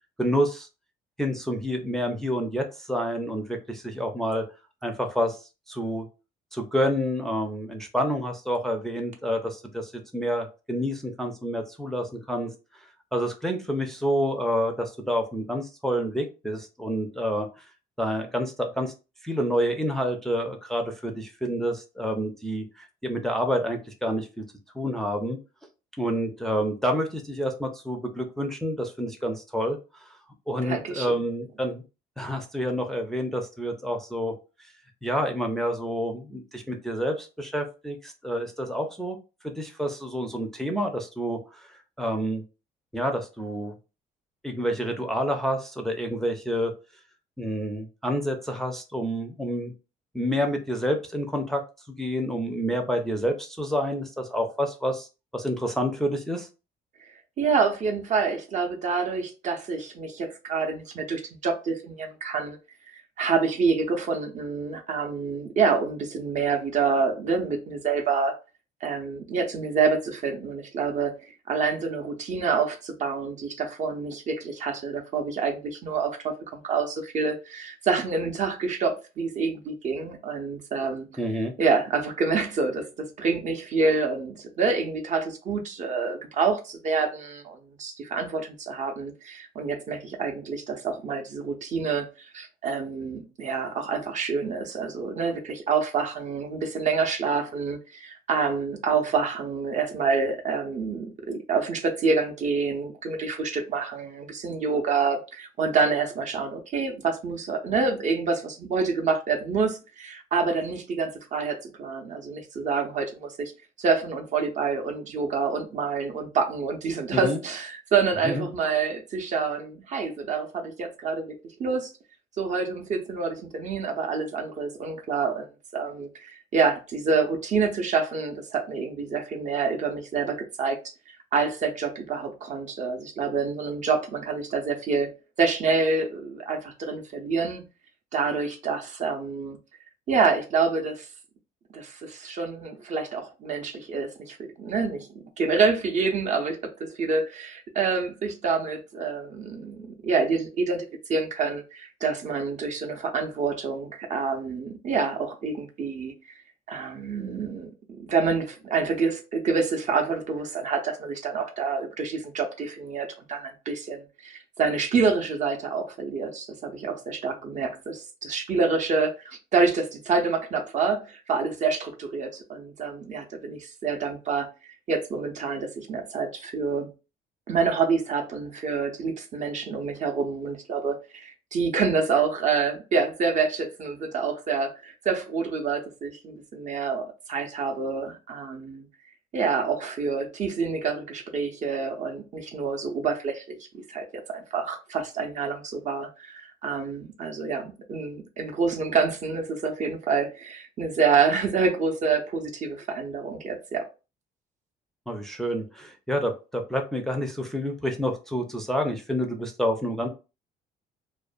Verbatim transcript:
Genuss hin zum Hier mehr im Hier und Jetzt sein und wirklich sich auch mal einfach was zu zu gönnen. Ähm, Entspannung hast du auch erwähnt, äh, dass du das jetzt mehr genießen kannst und mehr zulassen kannst. Also, es klingt für mich so, äh, dass du da auf 'nem ganz tollen Weg bist und, äh, da ganz da ganz viele neue Inhalte grade für dich findest, ähm, die die mit der Arbeit eigentlich gar nicht viel zu tun haben. Und, ähm, da möchte ich dich erst mal zu beglückwünschen. Das finde ich ganz toll. Und, Dankeschön. ähm, dann hast du ja noch erwähnt, dass du jetzt auch so, ja, immer mehr so dich mit dir selbst beschäftigst. Äh, ist das auch so für dich was so so 'n Thema, dass du, ähm ja, dass du irgendwelche Rituale hast oder irgendwelche, hm, Ansätze hast, um um mehr mit dir selbst in Kontakt zu gehen, um mehr bei dir selbst zu sein? Ist das auch was, was was interessant für dich ist? Ja, auf jeden Fall. Ich glaube, dadurch, dass ich mich jetzt grade nicht mehr durch den Job definieren kann, habe ich Wege gefunden, ähm, ja, um 'n bisschen mehr wieder, ne, mit mir selber ähm, ja, zu mir selber zu finden. Und ich glaube, allein so 'ne Routine aufzubauen, die ich davor nicht wirklich hatte davor habe ich eigentlich nur auf Teufel komm raus so viele Sachen in den Tag gestopft, wie's irgendwie ging. Und, ähm, Mhm. ja, einfach gemerkt so, das das bringt nicht viel und, ne, irgendwie tat es gut, äh, gebraucht zu werden und die Verantwortung zu haben. Und jetzt merke ich eigentlich, dass auch mal diese Routine, ähm, ja, auch einfach schön ist. Also, ne, wirklich aufwachen, 'n bisschen länger schlafen, ähm, aufwachen, erst mal, ähm, auf 'n Spaziergang gehen, gemütlich Frühstück machen, 'n bisschen Yoga und dann erst mal schauen: „Okay, was muss he“ ne, irgendwas, was heute gemacht werden muss, aber dann nicht die ganze Freiheit zu planen. Also, nicht zu sagen: „Heute muss ich surfen und Volleyball und Yoga und malen und backen und dies und das“, Mhm. sondern einfach Mhm. mal zu schauen: „Hey, so darauf habe ich jetzt grade wirklich Lust. So, heute um vierzehn Uhr habe ich 'n Termin, aber alles andere ist unklar.“ Und, ähm, ja, diese Routine zu schaffen, das hat mir irgendwie sehr viel mehr über mich selber gezeigt, als der Job überhaupt konnte. Also, ich glaube, in so 'nem Job man kann sich da sehr viel sehr schnell, äh, einfach drin verlieren, dadurch, dass, ähm ja, ich glaube, dass dass es schon vielleicht auch menschlich ist, nicht für ne, nicht generell für jeden, aber ich glaube, dass viele, ähm, sich damit, ähm, ja, ide identifizieren können, dass man durch so 'ne Verantwortung, ähm, ja, auch irgendwie, ähm, wenn man f ein vergiss gewisses Verantwortungsbewusstsein hat, dass man sich dann auch da durch diesen Job definiert und dann ein bisschen seine spielerische Seite auch verliert. Das habe ich auch sehr stark gemerkt, dass das Spielerische dadurch, dass die Zeit immer knapp war, war alles sehr strukturiert. Und, ähm, ja, da bin ich sehr dankbar jetzt momentan, dass ich mehr Zeit für meine Hobbys habe und für die liebsten Menschen um mich herum. Und ich glaube, die können das auch, äh, ja, sehr wertschätzen und sind da auch sehr, sehr froh drüber, dass ich 'n bisschen mehr Zeit habe, ähm, ja, auch für tiefsinnigere Gespräche und nicht nur so oberflächlich, wie's halt jetzt einfach fast ein Jahr lang so war. Ähm, also, ja, im im Großen und Ganzen ist es auf jeden Fall 'ne sehr, sehr große positive Veränderung jetzt, ja. Oh, wie schön. Ja, da da bleibt mir gar nicht so viel übrig noch zu zu sagen. Ich finde, du bist da auf 'nem gan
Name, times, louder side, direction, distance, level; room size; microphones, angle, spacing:
voice 1, 0.2-0.7 1.2-4.4 4.8-5.4 5.7-6.1 6.5-12.5 12.8-17.5 18.0-18.9 19.2-24.4 24.7-25.4 26.0-29.8 30.5-31.8 32.2-34.3 35.0-39.2 39.4-41.7 42.0-42.4 42.9-43.7 44.4-46.7 47.4-49.7 50.1-51.6 52.0-55.1 55.3-56.5 81.2-81.5 117.1-117.4 118.2-118.5 205.1-210.1, equal, ahead, 0.4 m, -28 dB
voice 2, 30.6-31.1 57.4-62.6 62.9-68.4 68.8-71.2 71.5-81.1 81.6-113.5 113.8-121.3 121.6-121.9 122.4-125.5 125.7-130.8 131.3-137.7 138.1-139.6 140.1-141.1 141.7-156.3 156.7-176.9 177.5-188.9 189.3-203.8, right 5 dB, 45° right, 0.6 m, -27 dB
2.4 x 2.2 x 2.4 m
cardioid pair, 110°, 17 cm